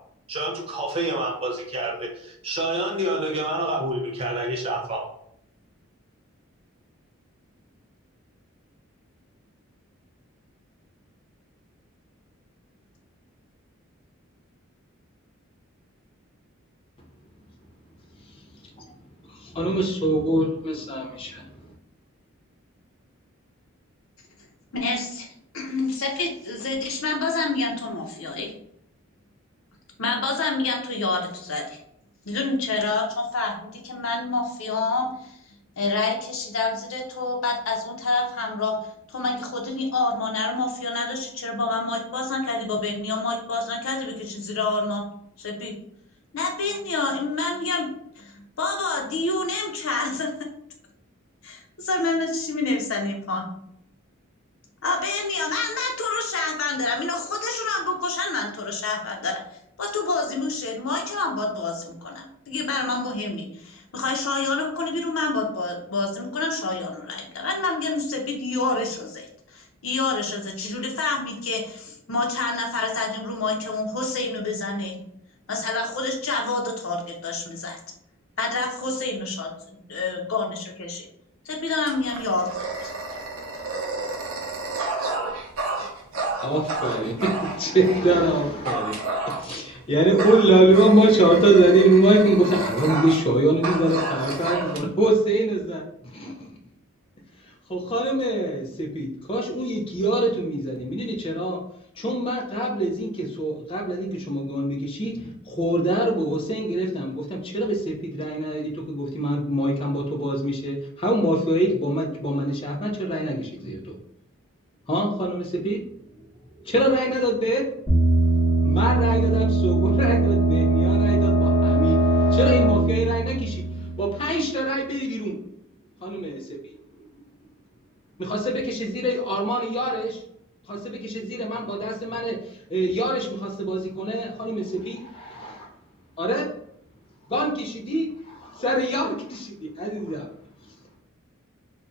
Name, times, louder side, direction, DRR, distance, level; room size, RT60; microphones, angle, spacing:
voice 1, 0.3-5.0, right 1 dB, 25° right, 0 dB, 0.5 m, -28 dB
voice 2, 19.4-21.4 86.4-89.0 89.4-95.8 96.1-96.5 97.7-101.6 102.0-114.0 114.9-115.8 116.6-117.6 118.6-125.3 126.0-126.4 128.2-130.2 130.7-132.4 132.7-135.7 136.2-136.5 137.3-140.3, right 1 dB, 25° left, 1 dB, 0.5 m, -23 dB
voice 3, 24.7-25.3 25.5-28.5 30.0-31.8 32.3-35.3 35.8-38.8 39.1-45.0 45.4-45.7 46.3-47.9 48.2-50.5 51.4-53.4 54.8-59.4 59.8-74.9 75.5-77.8 78.4-81.1 81.5-82.7, left 3 dB, 70° left, 1 dB, 0.7 m, -27 dB
Dog, 81.8-88.0 88.6-89.8 90.2-93.3 93.6-94.8, right 3 dB, 75° right, 0.6 m, -30 dB
sound 1, 117.9-124.5, right 2 dB, 5° left, 1.1 m, -20 dB
2.6 x 2.2 x 3.7 m, 0.71 s
head